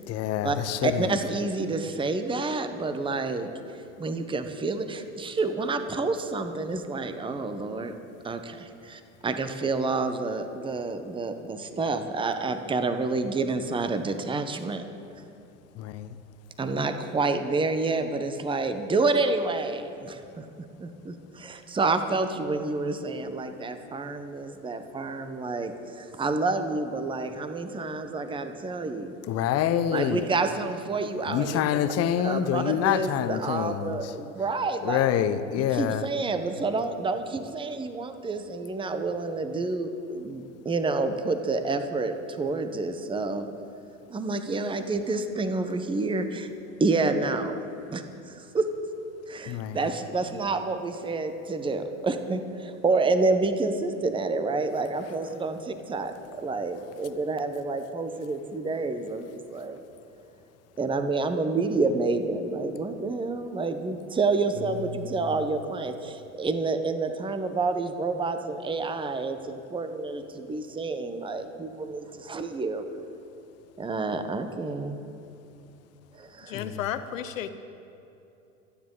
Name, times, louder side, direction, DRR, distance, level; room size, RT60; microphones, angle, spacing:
voice 1, 0.1-1.1 15.8-16.1 29.3-30.2 31.3-34.0 34.8-36.1 49.5-49.8 76.5-76.8, left 10 dB, 40° left, 11 dB, 0.9 m, -26 dB
voice 2, 0.8-3.5 4.0-7.9 8.2-14.8 16.6-20.5 20.8-29.1 29.9-31.8 32.2-35.1 35.5-43.5 44.1-46.5 46.8-47.6 47.9-48.7 49.3-59.8 60.8-72.8 73.8-75.0 76.1-76.6, right 3 dB, 10° right, 8 dB, 1.0 m, -29 dB
voice 3, 76.4-77.5, left 10 dB, 75° left, 11 dB, 1.1 m, -33 dB
26.5 x 10.0 x 3.9 m, 2.8 s
hypercardioid pair, 90°, 40 cm